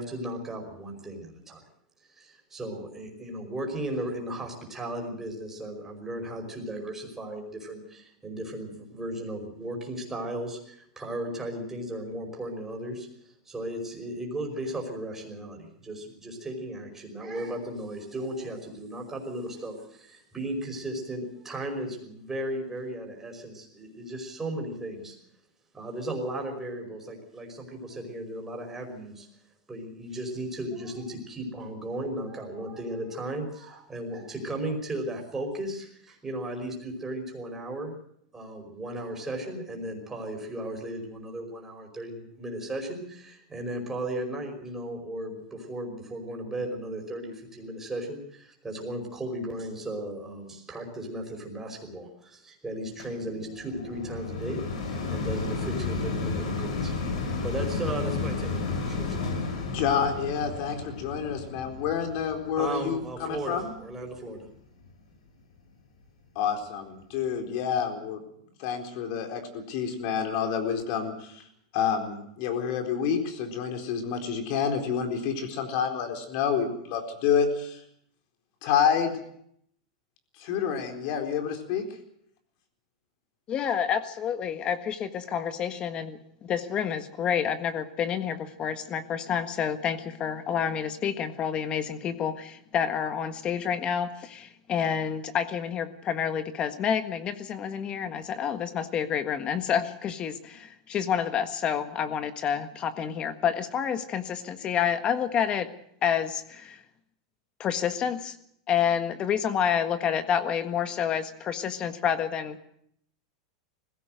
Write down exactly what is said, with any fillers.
to knock out one thing at a time. So, you know, working in the in the hospitality business, I've, I've learned how to diversify different and different version of working styles, prioritizing things that are more important than others. So it's it goes based off your rationality, just just taking action, not worry about the noise, doing what you have to do, knock out the little stuff, being consistent. Time is very, very at an essence. It's just so many things. Uh, there's a lot of variables, like like some people said here. There's a lot of avenues. But you just need to just need to keep on going, knock out one thing at a time, and to coming to that focus, you know, at least do thirty to an hour, uh, one hour session, and then probably a few hours later do another one hour, thirty minute session, and then probably at night, you know, or before before going to bed, another thirty or fifteen minute session. That's one of Kobe Bryant's uh, uh, practice method for basketball. Yeah, he trains at least two to three times a day, and does it fifteen to thirty minutes. But that's uh, that's my take. John, yeah, thanks for joining us, man. Where in the world um, are you uh, coming Florida, from? Orlando, Florida. Awesome, dude. Yeah, well, thanks for the expertise, man, and all that wisdom. Um, yeah, we're here every week, so join us as much as you can. If you want to be featured sometime, let us know. We would love to do it. Tide Tutoring, yeah, are you able to speak? Yeah, absolutely. I appreciate this conversation, and this room is great. I've never been in here before. It's my first time, so thank you for allowing me to speak and for all the amazing people that are on stage right now. And I came in here primarily because Meg Magnificent was in here, and I said, oh, this must be a great room then, so because she's she's one of the best, so I wanted to pop in here. But as far as consistency, I, I look at it as persistence, and the reason why I look at it that way more so as persistence rather than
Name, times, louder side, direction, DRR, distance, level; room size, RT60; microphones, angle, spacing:
voice 1, 0.0-1.6 2.1-25.2 25.7-29.3 29.7-37.9 38.3-56.9 57.4-59.3 62.6-64.5, right 1 dB, 10° right, 1 dB, 5.3 m, -36 dB
sound 1, 53.0-64.3 64.9-65.0, left 4 dB, 85° left, 6.5 m, -33 dB
voice 2, 59.6-63.7 66.4-68.2 68.6-71.4 71.7-77.8 78.6-79.2 80.4-81.8, left 7 dB, 50° left, 5 dB, 4.2 m, -28 dB
voice 3, 83.5-105.7 106.0-106.8 107.6-108.3 108.7-112.6, left 8 dB, 30° left, 10 dB, 1.5 m, -29 dB
20.5 x 16.5 x 7.8 m, 0.70 s
supercardioid pair, 150°, 4 cm